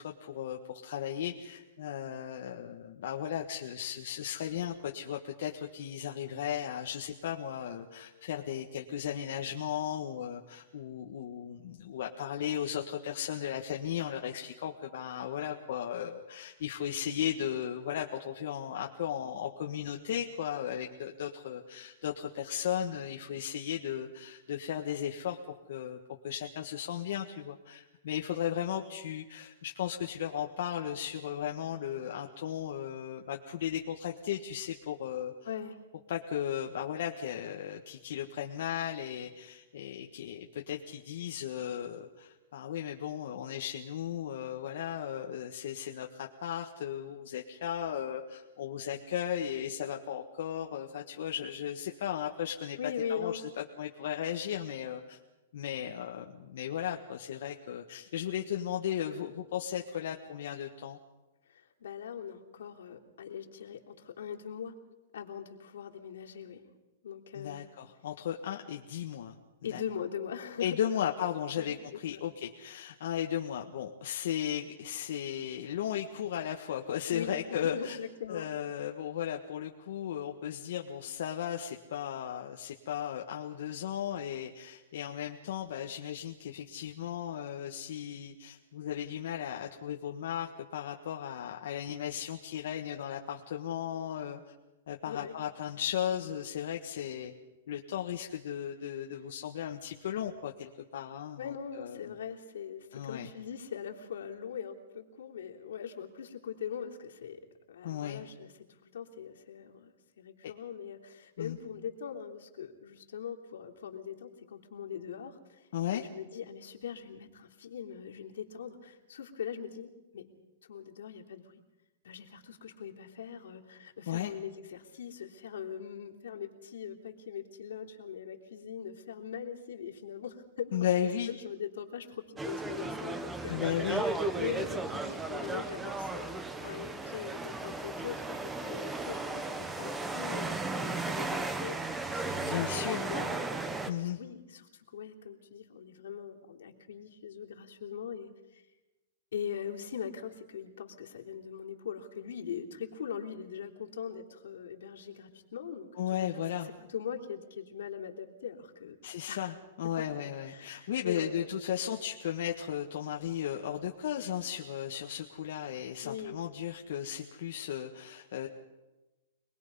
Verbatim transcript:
toi pour, heu, pour travailler, heu, bah, voilà que ce ce ce serait bien quoi, tu vois? Peut-être qu'ils arriveraient à, je sais pas moi, heu, faire des quelques aménagements ou, heu, ou ou mmh, ou à parler aux autres personnes de la famille en leur expliquant que, ben, voilà quoi, heu, il faut essayer de voilà quand on vit en un peu en en communauté quoi, heu, avec d'au d'autres, d'autres personnes, heu, il faut essayer de de faire des efforts pour que pour que chacun se sente bien, tu vois? Mais il faudrait vraiment que tu je pense que tu leur en parles sur, heu, vraiment le un ton, heu, bah, cool et décontracté, tu sais? Pour, heu, Ouais. pour pas que, bah, voilà que qu'ils qu'ils le prennent mal et et qui peut-être qu'ils disent, heu: «Ben, oui mais bon, heu, on est chez nous, heu, voilà, heu, c'est c'est notre appart, heu, vous vous êtes là, heu, on vous accueille et ça va pas encore», heu, enfin tu vois? Je je sais pas, hein, après je connais pas Oui, tes oui, parents, je non. sais pas comment ils pourraient réagir mais, heu, mais, heu, mais voilà quoi. C'est vrai que et je voulais te demander, heu, vous vous pensez être là combien de temps? Bah, là, on est encore, heu, allez, je dirais entre un et deux mois avant de pouvoir déménager, oui. Donc, heu D'accord, entre un et dix mois? Et deux mois, D'accord. deux mois. Et deux mois, pardon, j'avais C'est compris, ça. OK. un et deux mois. Bon, c'est c'est long et court à la fois quoi. C'est Oui, c'est vrai ça, que, exactement. heu, bon voilà, pour le coup, heu, on peut se dire: «Bon ça va, c'est pas c'est pas, heu, un ou deux ans» et et en même temps, bah, j'imagine qu'effectivement, heu, si vous avez du mal à à trouver vos marques par rapport à à l'animation qui règne dans l'appartement, heu heu, par Ouais. rapport à plein de choses, heu, c'est vrai que c'est le temps risque de de de vous sembler un petit peu long quoi, quelque part, hein, Ouais, donc, non, non, heu, c'est vrai, c'est c'est comme ouais. tu dis, c'est à la fois long et un peu court, mais ouais, je vois plus le côté long parce que c'est, bah, voilà, Ouais. je c'est tout le temps, c'est c'est ouais, c'est Et récurrent, mais, heu, même mmh. pour me détendre, hein, parce que justement pour, heu, pouvoir me détendre, c'est quand tout le monde est dehors et Ouais. je me dis: «Ah mais super, je vais me mettre un film, heu, je vais me détendre». Sauf que là, je me dis: «Mais tout le monde est dehors, il y a pas de bruit». Bah, je vais faire tout ce que je pouvais pas faire, heu, faire, Ouais. heu, mes exercices, faire, hem, faire mes petits, heu, paquer mes petits lunchs, faire mes ma cuisine, faire ma lessive et finalement, même quand je Beh, suis oui. seule, je me détends pas, je profite pas et c'est vrai que Beh, oui. Bien sûr. Mmh mh. Oui, surtout que, ouais, comme tu dis, enfin, on est vraiment on est accueillis chez eux gracieusement et et heu, aussi ma crainte, c'est qu'ils pensent que ça vienne de mon époux alors que lui, il est très cool, hein. Lui, il est déjà content d'être, heu, hébergé gratuitement, donc tout va Ouais, bien. C'est voilà. c'est plutôt moi qui a d qui a du mal à m'adapter alors que C'est ça. Ouais, ouais, ouais. Oui, mais beh, non. de toute façon, tu peux mettre, heu, ton mari, heu, hors de cause, hein, sur, heu, sur ce coup-là et Oui. simplement dire que c'est plus, heu heu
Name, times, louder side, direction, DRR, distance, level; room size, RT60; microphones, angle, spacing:
voice 1, 0.0-25.4 25.7-26.0 26.2-35.3 36.1-52.8 53.1-55.2 55.5-61.0 67.3-69.4 69.7-69.8 70.6-78.0 78.3-94.4 94.9-97.3 97.7-102.1 102.9-103.3 107.8-108.2 110.4-110.5 111.4-111.6 115.7-116.0 124.1-124.3 130.7-131.3 133.5-134.0 142.4-143.0 143.9-144.2 156.0-156.7 159.0-168.5, left 10 dB, 65° left, 2 dB, 1.4 m, -35 dB
voice 2, 35.4-35.8 52.8-53.4 61.5-64.7 65.1-66.6 67.0-67.6 69.6-71.1 71.6-72.2 77.1-78.5 95.1-95.4 101.4-107.4 107.7-108.5 108.8-120.3 120.7-121.4 122.0-130.9 131.3-148.6 149.3-156.4 156.9-159.0 159.3-159.5 160.5-161.4 166.0-166.4, left 8 dB, 85° left, -1 dB, 3.3 m, -41 dB
sound 1, 132.4-143.9, right 2 dB, 10° right, 1.0 m, -35 dB
26.5 x 20.5 x 5.5 m, 1.1 s
hypercardioid pair, 165°, 0 cm